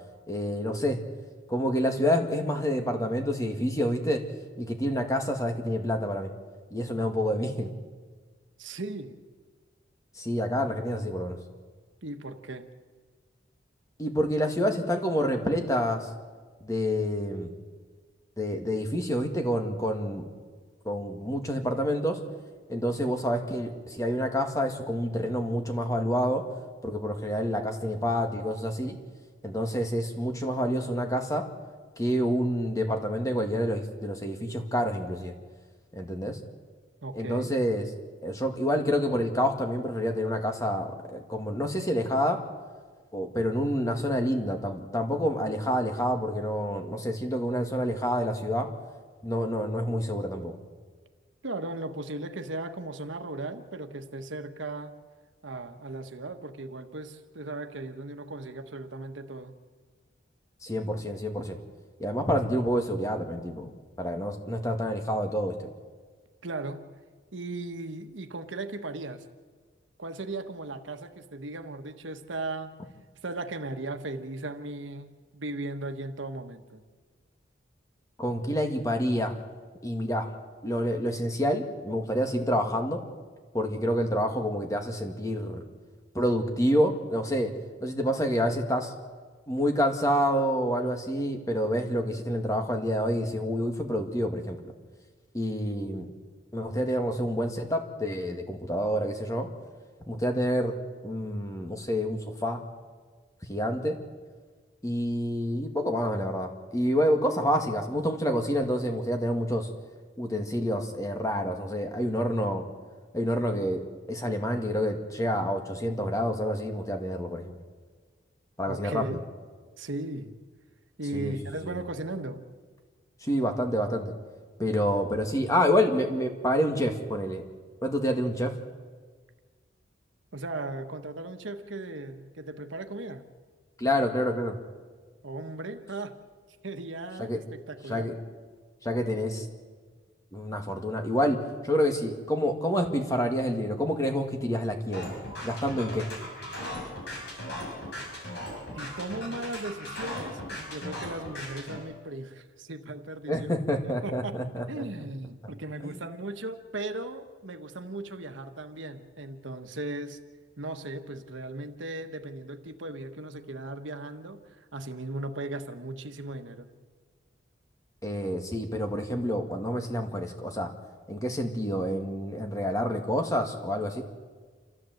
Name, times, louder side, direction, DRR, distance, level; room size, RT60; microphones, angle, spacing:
voice 1, 0.3-1.0 1.5-4.2 4.6-6.3 6.7-7.7 10.2-11.4 14.0-16.1 16.6-17.5 18.4-20.3 20.9-22.2 22.7-26.4 26.8-29.0 29.4-31.4 32.0-35.3 35.9-36.4 37.1-37.9 38.2-42.4 43.1-48.7 49.2-50.5 60.6-61.6 62.0-63.7 64.0-65.6 78.2-79.3 79.8-80.3 80.6-83.0 83.5-85.7 86.1-87.5 87.8-88.9 89.5-94.6 95.3-96.1 96.5-99.5 100.1-100.7 101.0-102.6 103.5-104.0 104.8-109.7 110.2-112.6 113.1-113.8 114.1-117.6 118.6-119.2 121.1-121.3 121.6-121.8 123.2-124.1 124.6-127.4 127.8-128.5 133.8-134.6 137.2-137.4 137.9-138.1 138.8-139.5 140.3-141.4 141.6-145.1 145.4-146.1 153.3-154.8 155.8-156.0 168.0-170.7 171.1-174.0, equal, 15° left, 4 dB, 2.0 m, -28 dB
voice 2, 8.6-9.2 12.0-12.7 37.0-37.5 51.4-54.9 55.4-59.5 66.4-66.9 67.3-69.2 70.0-72.7 73.2-76.8 118.6-119.2 119.8-120.4 121.0-122.4 130.3-133.2 135.2-136.2 136.6-138.1 148.7-154.4 154.7-160.2 160.6-164.4 164.7-166.7, right 2 dB, 80° right, 8 dB, 1.3 m, -37 dB
sound 1, 144.9-151.8, left 1 dB, 60° left, 6.7 m, -38 dB
28.5 x 13.5 x 7.8 m, 1.5 s
head